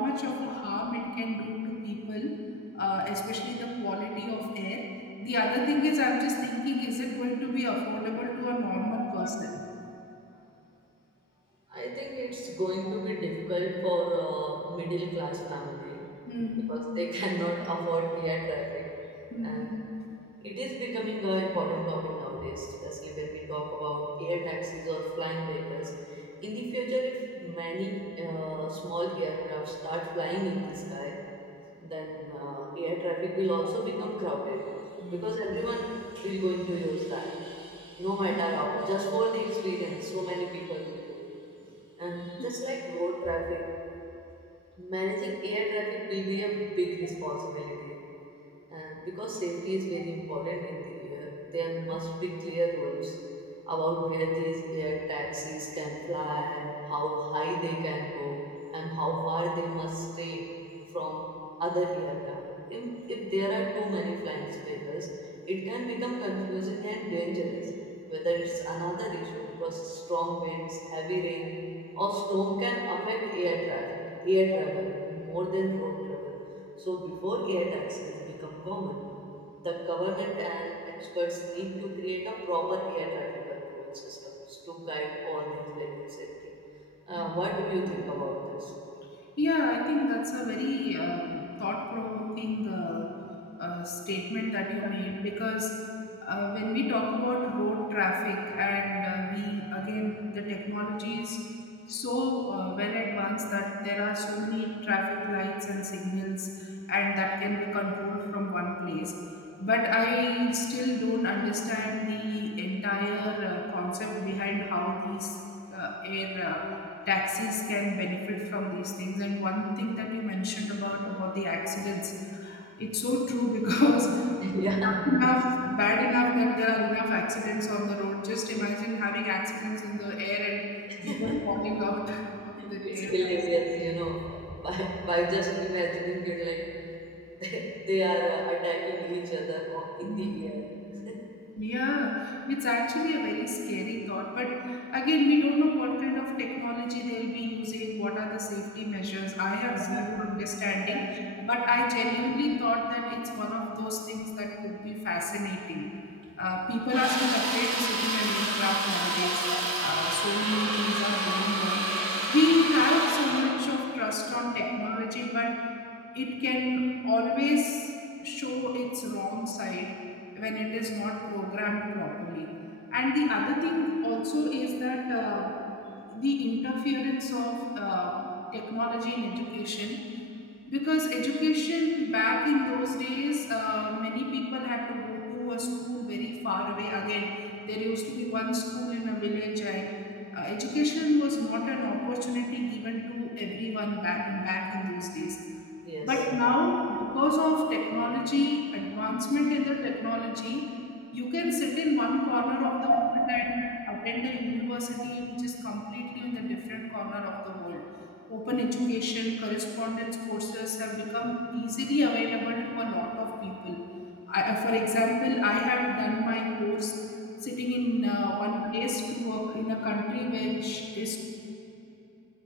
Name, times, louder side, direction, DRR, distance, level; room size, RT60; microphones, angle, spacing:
voice 1, 0.0-2.3 2.7-4.8 5.2-9.5 16.3-16.7 19.3-19.8 35.0-35.3 38.3-38.4 42.4-42.5 87.2-87.4 89.4-93.1 93.6-95.7 96.2-101.4 101.9-109.1 109.6-115.3 115.7-116.7 117.1-124.3 124.8-130.6 131.0-133.3 140.0-140.5 141.6-151.0 151.4-155.9 156.4-159.4 159.8-161.8 162.3-165.6 166.1-167.9 168.2-170.0 170.3-172.5 172.9-175.5 176.1-178.2 178.5-180.0 180.7-189.9 190.3-195.4 196.0-200.7 201.1-207.8 208.3-213.8 214.3-216.9 217.4-221.2, left 2 dB, 50° left, 1 dB, 1.3 m, -29 dB
voice 2, 8.8-9.2 11.7-16.1 16.7-18.9 19.4-19.8 20.4-31.2 31.8-34.7 35.1-41.2 42.0-43.7 44.8-48.0 48.7-53.1 53.7-60.5 60.9-61.3 61.6-65.1 65.5-67.7 68.1-71.6 72.0-74.0 74.2-76.4 76.8-79.0 79.6-86.5 87.1-88.7 124.4-125.0 131.0-131.4 132.6-136.7 137.4-140.6 141.0-141.2 149.7-150.1 150.8-151.0 159.2-159.3 175.1-175.5 195.8-196.2 199.4-199.5 202.8-202.9 203.2-203.3 203.6-203.7 216.3-216.4 218.3-218.5, right 1 dB, 25° right, -1 dB, 1.7 m, -32 dB
sound 1, 156.9-163.6, right 2 dB, 75° right, 2.5 m, -29 dB
17.0 x 9.2 x 5.2 m, 3.0 s
head